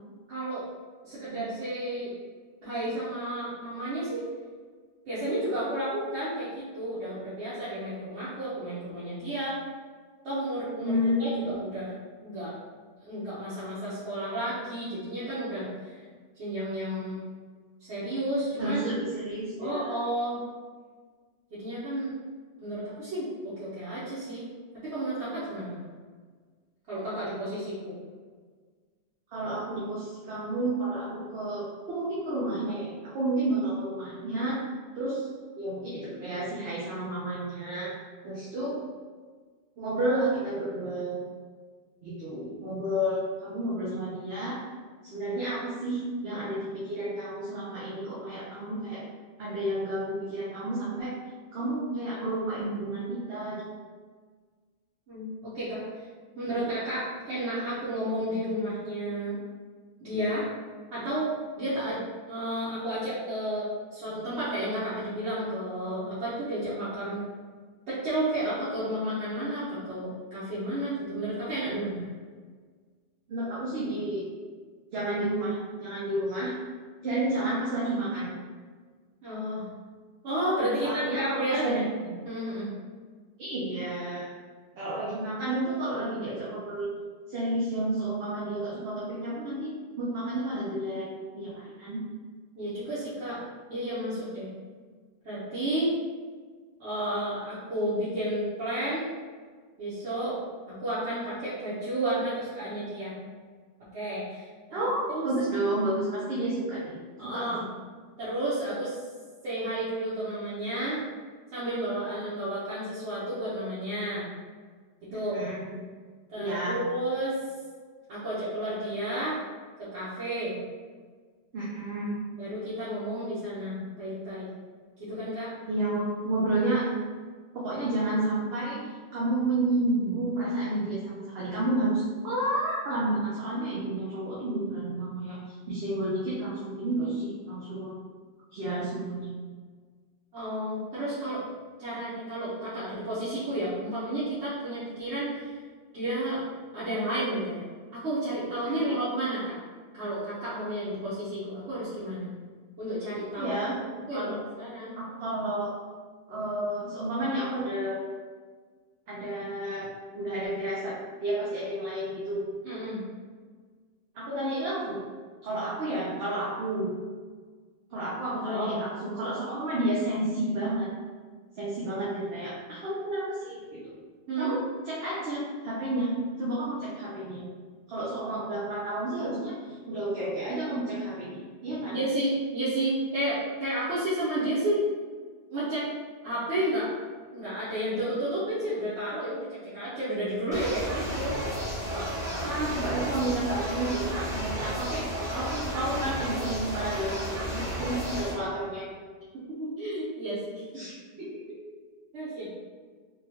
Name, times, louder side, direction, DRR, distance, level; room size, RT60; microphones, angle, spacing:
voice 1, 0.3-0.6 1.0-2.1 2.6-4.3 5.1-9.6 10.2-11.9 12.2-12.5 13.0-16.0 16.4-17.2 17.8-19.0 19.6-20.4 21.5-22.1 22.6-24.5 24.8-25.8 26.9-27.9 55.1-56.0 56.4-59.4 60.0-60.5 60.9-61.3 61.6-62.0 62.3-67.2 67.9-72.0 79.2-79.6 80.2-82.7 92.6-93.4 93.7-94.5 95.2-95.9 96.8-99.1 99.8-100.4 100.7-103.2 103.9-105.3 107.2-107.7 108.2-109.0 109.4-111.0 111.5-114.3 115.1-115.4 116.3-117.4 118.1-119.4 119.8-120.6 122.4-124.5 125.0-125.5 140.3-141.4 141.8-145.6 145.9-146.4 146.7-147.6 147.9-149.6 149.9-152.3 152.8-155.0 162.6-163.0 168.3-168.7 174.3-174.6 178.3-178.6 181.9-184.8 185.5-185.9 186.2-186.9 187.3-191.4 191.9-192.5 199.6-200.7 202.1-202.5, right 1 dB, 90° right, -12 dB, 1.1 m, -32 dB
voice 2, 10.8-11.6 18.6-20.0 29.3-34.6 34.9-35.3 35.5-37.9 38.2-38.8 39.8-41.2 42.0-44.6 45.0-49.0 49.4-51.2 51.5-53.7 56.4-56.6 73.3-74.2 74.9-76.5 77.0-78.3 80.8-81.8 83.4-84.3 84.8-86.9 87.3-92.0 104.7-107.0 107.2-107.5 115.1-115.7 116.4-116.8 121.5-122.2 125.7-126.9 127.5-138.0 138.5-139.3 148.6-148.9 153.4-153.7 154.1-154.4 155.0-155.7 156.3-158.0 159.1-162.5 164.1-165.0 165.4-166.9 167.9-170.9 171.6-173.9 174.4-177.5 177.9-182.0 192.3-197.2 197.5-198.9 200.7-201.6, right 1 dB, 70° right, -6 dB, 0.9 m, -31 dB
not really an alarm, 190.5-198.3, equal, 5° right, 0.9 m, -33 dB
3.5 x 2.2 x 2.9 m, 1.5 s
omnidirectional pair, 1.1 m